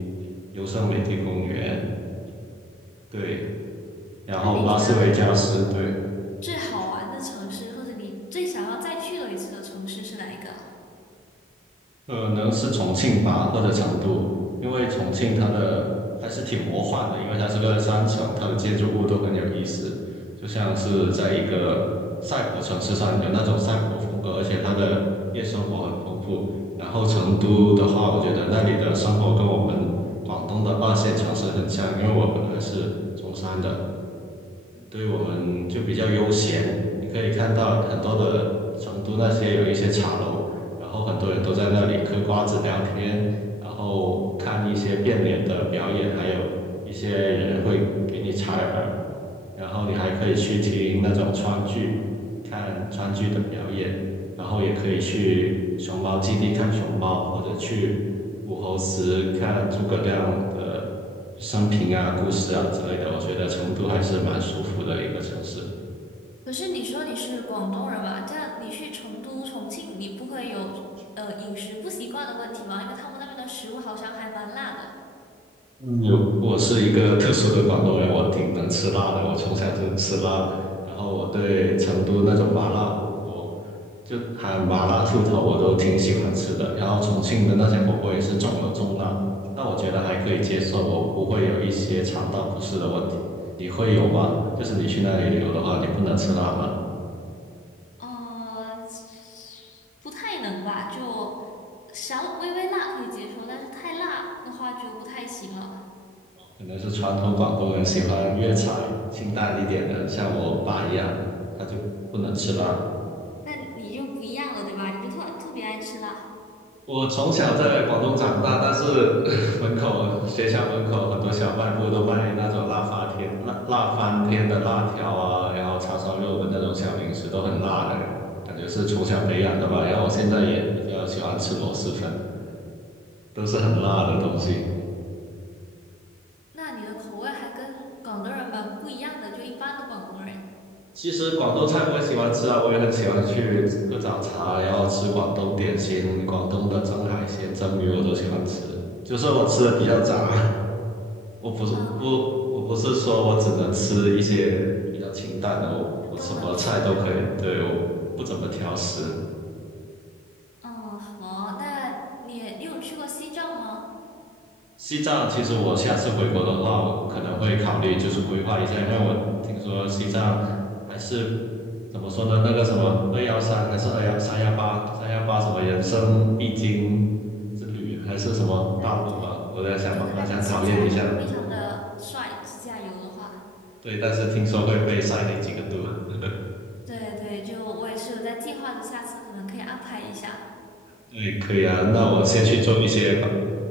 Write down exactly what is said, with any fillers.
友善美地公园，对，然后拉斯维加斯，对。最好玩的城市，或者你最想要再去的一次的城市是哪一个啊？可能是重庆吧，或者成都，因为重庆它的还是挺魔幻的，因为它是个山城，它的建筑物都很有意思，就像是在一个赛博城市上有那种赛博风格，而且它的夜生活很丰富。然后成都的话，我觉得那里的生活跟我们广东的二线城市很像，因为我本来是中山的，对我们就比较悠闲，你可以看到很多的成都那些有一些茶楼。然后很多人都在那里嗑瓜子聊天，然后看一些变脸的表演，还有一些人会给你采耳，然后你还可以去听那种川剧，看川剧的表演，然后也可以去熊猫基地看熊猫，或者去武侯祠看诸葛亮的生平啊、故事啊之类的。我觉得成都还是蛮舒服的一个城市。可是你说你是广东人嘛？这样你去成都、重庆，你不会有呃饮食不习惯的问题吗？因为他们那边的食物好像还蛮辣的。嗯，有，我是一个特殊的广东人，我挺能吃辣的，我从小就吃辣的。然后我对成都那种麻辣火锅，就喊麻辣兔头，我都挺喜欢吃的。然后重庆的那些火锅也是重油重辣，但我觉得还可以接受，我不会有一些肠道不适的问题。你会有吗？就是你去那里旅游的话，你不能吃辣吗？呃，不太能吧，就小微微辣可以接受，但是太辣的话就不太行了。可能是传统广东人喜欢粤菜，清淡一点的，像我爸一样，他就不能吃辣。那你就不一样了，对吧？你就特特别爱吃辣。我从小在广东长大，但是门口学校门口很多小卖部都卖那种辣翻天、辣辣翻天的辣条啊，然后叉烧肉的那种小零食都很辣的，感觉是从小培养的吧。然后我现在也比较喜欢吃螺蛳粉，都是很辣的东西。那你的口味还跟广东人蛮不一样的，就一般的广东人。其实广东菜我也喜欢吃啊，我也很喜欢去喝早茶，然后吃广东点心、广东的蒸海鲜、蒸鱼我都喜欢吃。就是我吃的比较杂，我不是不啊，我不是说我只能吃一些比较清淡的，我我什么都能菜都可以，吃的。对，我不怎么挑食。嗯，好，那你你有去过西藏吗？西藏其实我下次回国的话，我可能会考虑就是规划一下，因为我听说西藏还是怎么说呢？那个什么二幺三还是二幺三幺八三幺八什么人生必经之旅还是什么对对，道路嘛？我在想把大家就是那个自驾游，考验一下。非常的帅。自驾游的话，对，但是听说会被晒黑几个度。对对，就我也是有在计划着，下次可能可以安排一下。对，可以啊，那我先去做一些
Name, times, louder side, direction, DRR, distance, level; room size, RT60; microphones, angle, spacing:
voice 1, 0.5-1.9 3.1-3.5 4.3-5.9 12.1-14.3 14.6-15.8 16.2-19.9 20.4-21.8 22.2-25.0 25.3-26.4 26.8-29.9 30.2-32.9 33.2-33.8 34.9-38.5 38.8-46.4 46.9-47.8 48.1-48.9 49.6-51.9 52.4-53.9 54.4-55.5 55.8-57.9 58.5-60.8 61.4-65.7 75.8-83.5 84.1-89.2 89.6-93.1 93.6-96.7 106.4-111.2 111.5-111.8 112.1-112.8 116.9-128.1 128.5-132.2 133.3-134.6 141.0-148.8 149.0-150.5 151.4-152.2 152.5-155.9 156.1-157.8 158.2-159.1 164.8-169.2 169.5-170.5 170.9-171.4 171.9-177.1 177.6-181.1 183.8-186.3 191.1-193.3, equal, 30° right, 0 dB, 0.9 m, -23 dB
voice 2, 4.4-5.1 6.4-10.7 66.5-70.8 71.2-74.9 98.0-101.5 101.9-105.8 113.4-116.2 133.6-133.8 136.5-140.4 151.7-152.2 156.2-157.1 160.6-163.8 178.8-179.3 179.9-183.4 186.9-190.5, left 2 dB, 40° left, 3 dB, 0.7 m, -33 dB
10.0 x 5.0 x 3.2 m, 2.5 s
head